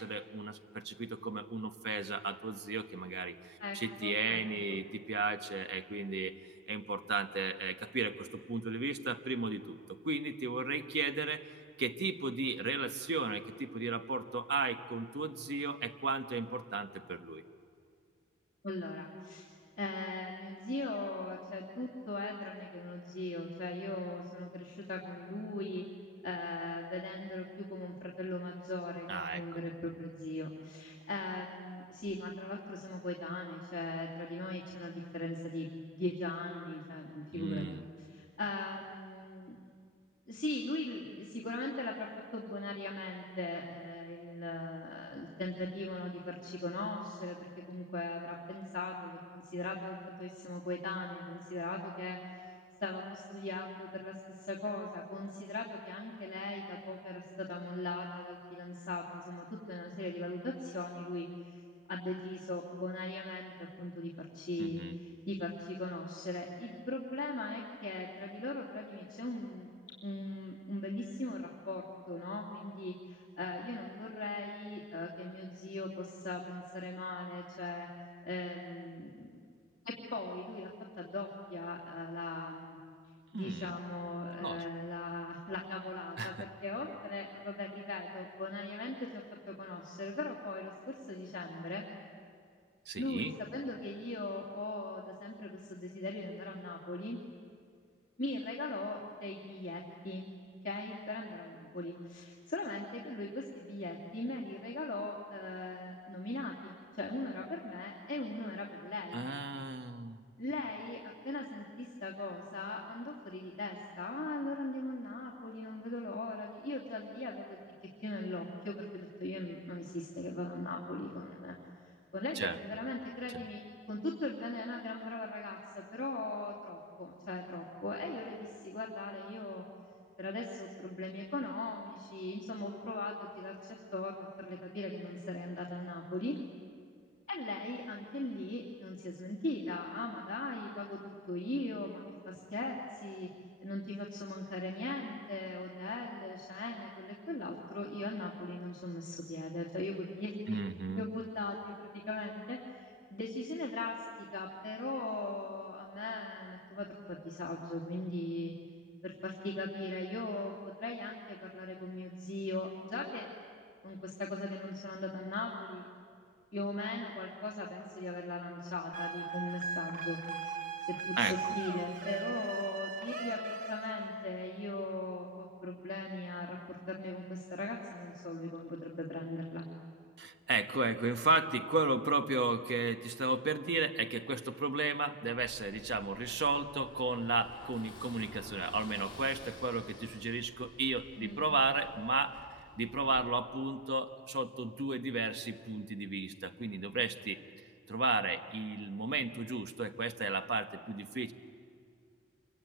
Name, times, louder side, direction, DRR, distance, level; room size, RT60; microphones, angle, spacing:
voice 1, 0.0-6.3 6.7-11.4 11.8-17.4 29.1-29.6 37.3-37.8 64.6-64.9 83.3-83.7 84.4-84.6 86.2-86.3 92.9-93.3 109.1-110.2 122.4-122.6 150.5-151.0 171.2-171.4 180.2-192.5 192.8-197.4 197.9-201.3, right 3 dB, 65° right, 10 dB, 1.1 m, -34 dB
voice 2, 3.6-4.4 18.6-19.5 19.8-25.8 26.2-29.1 29.3-37.6 38.1-39.6 40.3-47.4 47.7-52.5 52.8-54.1 54.5-61.6 61.9-63.5 63.8-69.7 70.0-77.9 78.2-79.4 79.8-80.7 81.0-82.8 83.3-91.9 93.0-97.2 98.2-100.3 100.6-109.3 110.4-117.6 118.0-121.6 122.1-129.6 130.2-133.5 133.9-136.4 137.3-141.0 141.3-143.3 143.6-150.6 150.9-158.5 159.0-163.3 163.8-165.9 166.5-170.6 171.1-179.6 191.2-191.5, left 2 dB, 45° left, -6 dB, 2.5 m, -40 dB
sound 1, 168.9-174.4, right 4 dB, 45° right, 1.3 m, -39 dB
Car passing by / Engine, 185.4-193.3, left 2 dB, 25° left, 2.4 m, -53 dB
27.5 x 23.5 x 9.2 m, 2.2 s
head